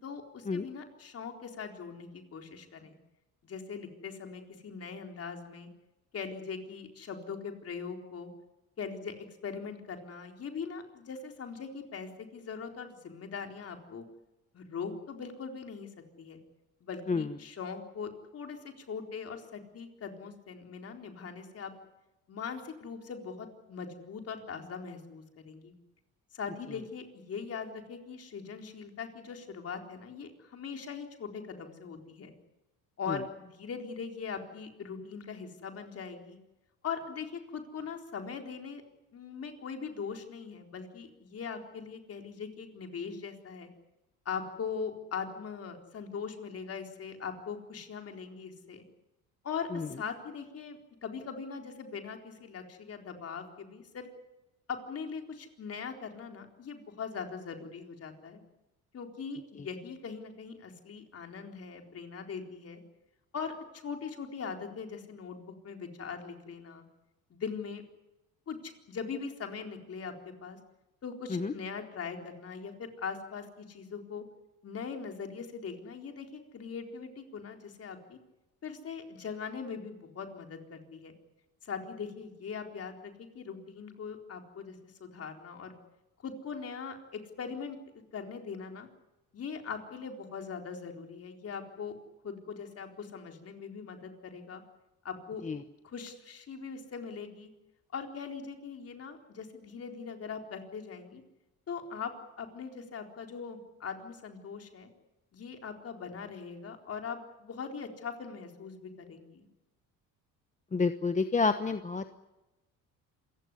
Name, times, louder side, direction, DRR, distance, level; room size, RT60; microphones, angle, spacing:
voice 1, 0.0-2.9 3.4-5.7 6.1-8.3 8.8-14.0 14.5-15.9 16.2-16.4 16.8-21.7 22.3-25.7 26.3-32.3 33.0-36.4 36.8-38.8 39.1-43.7 44.3-48.8 49.4-54.1 54.7-58.4 58.9-62.8 63.3-66.8 67.3-67.8 68.5-70.6 71.0-74.2 74.6-78.2 78.6-81.1 81.6-85.7 86.2-87.8 88.1-88.9 89.3-91.9 92.2-94.6 95.0-95.4 95.8-97.5 97.9-101.2 101.7-102.1 102.4-104.9 105.3-109.5, left 6 dB, 45° left, 4 dB, 4.1 m, -41 dB
voice 2, 110.7-112.1, left 4 dB, 20° left, 9 dB, 1.1 m, -29 dB
27.0 x 16.5 x 9.7 m, 1.0 s
cardioid pair, 120°, 34 cm